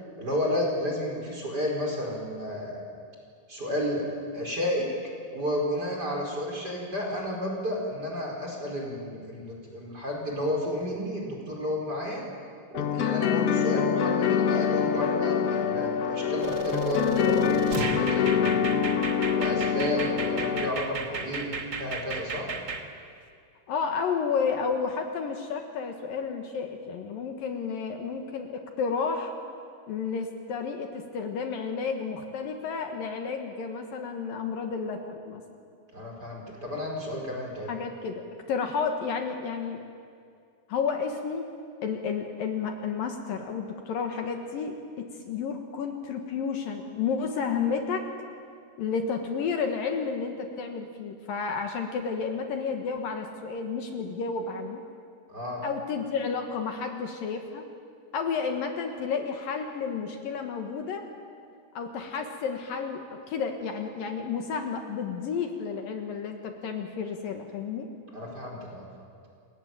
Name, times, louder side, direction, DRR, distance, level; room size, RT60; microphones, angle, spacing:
voice 1, 0.2-2.9 3.5-4.0 4.3-4.9 5.3-12.2 12.7-19.0 19.3-22.5 35.9-37.7 55.3-55.6 68.1-69.1, left 1 dB, 25° right, -1 dB, 5.2 m, -32 dB
sound 1, 12.7-20.7, left 7 dB, 85° left, 1.4 m, -25 dB
sound 2, 16.4-22.8, right 3 dB, 50° right, 1.3 m, -33 dB
voice 2, 23.7-29.3 29.9-35.4 37.7-39.8 40.7-41.5 41.8-48.1 48.8-54.8 55.6-57.6 58.1-61.1 61.7-67.9, left 5 dB, 65° left, 4 dB, 3.1 m, -31 dB
29.5 x 22.0 x 9.2 m, 2.3 s
omnidirectional pair, 4.6 m